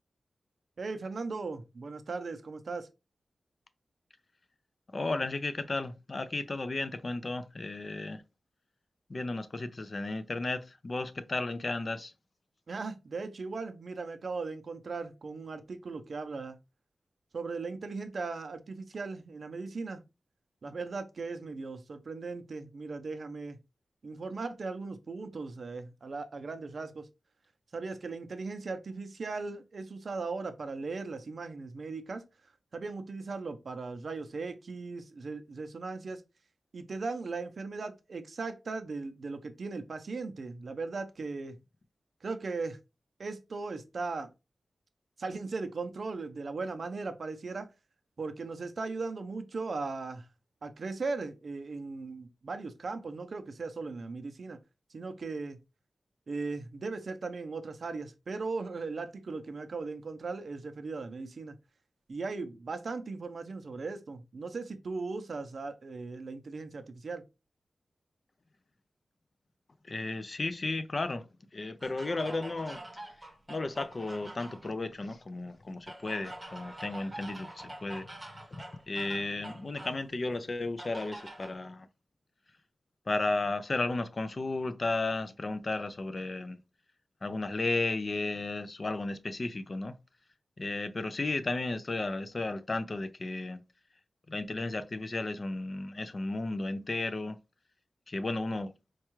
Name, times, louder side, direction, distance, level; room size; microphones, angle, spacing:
voice 1, 0.8-2.9 12.7-16.6 17.3-20.0 20.6-23.6 24.0-27.1 27.7-32.2 32.7-36.2 36.7-41.6 42.2-42.8 43.2-44.3 45.2-47.7 48.2-50.3 50.6-54.6 54.9-55.6 56.3-61.5 62.1-67.2, right 4 dB, 60° right, 0.5 m, -38 dB
voice 2, 4.9-8.2 9.1-12.1 69.9-71.2 71.5-72.8 73.5-78.1 78.3-78.5 78.9-81.9 83.1-86.6 87.2-90.0 90.6-93.6 94.3-97.4 98.1-98.7, left 2 dB, 40° left, 0.3 m, -34 dB
sound 1, 71.8-74.8 75.9-80.0 80.8-81.5, right 1 dB, 15° right, 0.8 m, -46 dB
4.4 x 2.3 x 3.0 m
wide cardioid pair, 130°, 0 cm